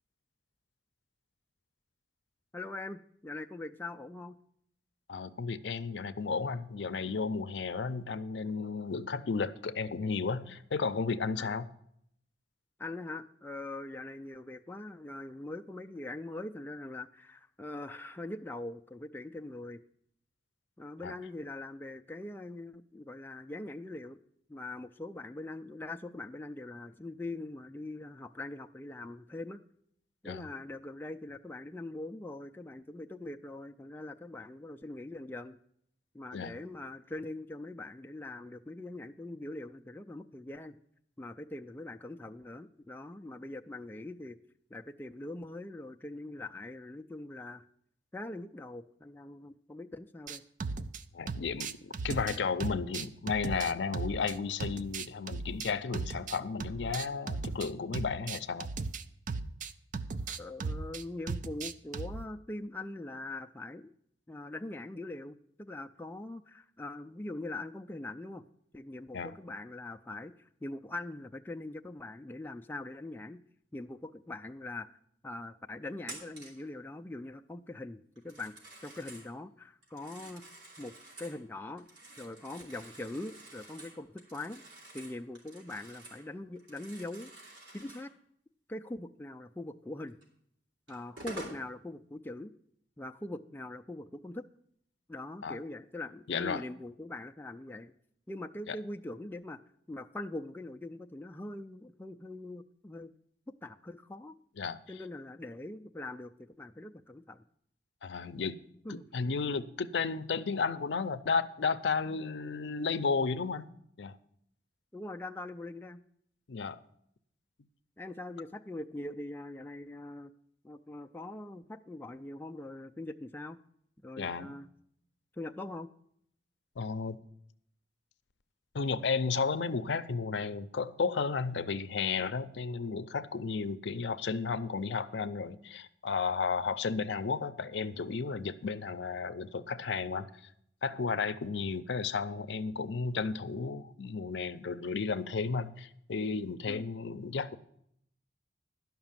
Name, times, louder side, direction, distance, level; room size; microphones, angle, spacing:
voice 1, 2.5-4.4 11.4-11.6 12.8-19.8 20.8-24.2 24.5-29.6 30.2-35.6 36.1-40.8 41.2-44.4 44.7-47.6 48.1-50.4 60.4-63.9 64.3-68.4 68.7-73.4 73.7-74.9 75.2-78.6 78.8-80.4 80.8-81.9 82.2-84.6 84.9-87.3 87.7-88.1 88.7-90.2 90.9-92.5 93.0-94.5 95.1-97.9 98.3-99.6 99.9-103.1 103.6-104.3 104.9-107.4 108.8-109.1 114.9-116.0 118.0-120.3 120.6-123.6 124.0-124.7 125.3-125.9 146.7-146.9, left 2 dB, 10° left, 0.3 m, -42 dB
voice 2, 5.1-11.7 21.0-21.1 30.3-30.5 36.3-36.6 51.1-58.7 69.1-69.3 95.4-95.6 96.3-96.6 98.7-98.8 104.6-104.8 108.0-108.6 108.9-113.7 114.0-114.2 116.5-116.8 124.2-124.5 126.8-127.2 128.7-140.3 140.8-147.6, left 5 dB, 75° left, 0.5 m, -33 dB
sound 1, 50.3-51.0 51.3-54.3 54.6-57.7 57.9-62.3, right 4 dB, 45° right, 0.5 m, -37 dB
Telephone, 76.0-76.6 78.2-79.3 79.8-81.4 81.8-86.3 86.5-88.1 90.2-90.3 90.9-91.6, right 2 dB, 85° right, 3.4 m, -49 dB
11.5 x 5.9 x 7.3 m
head